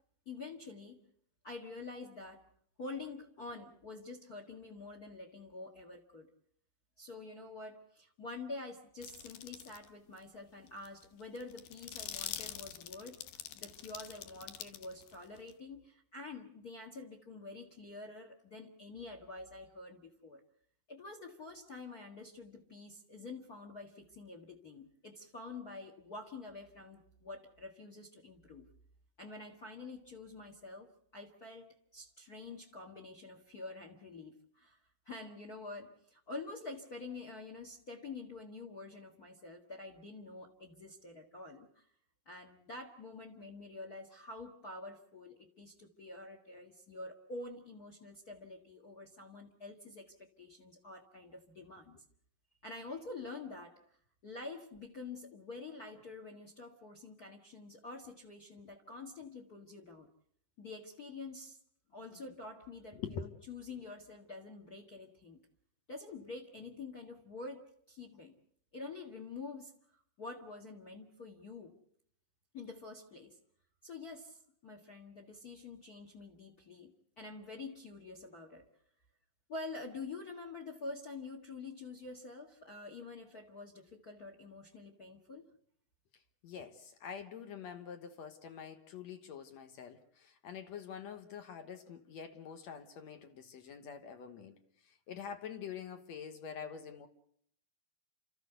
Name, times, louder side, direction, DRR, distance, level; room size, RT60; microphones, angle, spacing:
voice 1, 0.2-1.0 1.4-2.4 2.8-6.3 7.0-13.2 13.5-20.4 20.9-28.7 29.2-34.8 35.0-41.9 42.2-52.0 52.6-53.8 54.2-60.1 60.6-61.6 61.9-65.4 65.9-68.4 68.7-69.7 70.2-71.7 72.5-73.4 73.8-78.7 79.5-85.5, left 3 dB, 40° left, 6 dB, 1.5 m, -47 dB
sound 1, 9.0-9.9 10.2-10.3 10.7-15.5, left 11 dB, 75° left, 2.7 m, -45 dB
voice 2, 62.9-63.3 86.4-94.6 94.8-97.1, left 7 dB, 60° left, 7 dB, 2.2 m, -46 dB
30.0 x 14.0 x 8.1 m, 0.68 s
omnidirectional pair, 4.2 m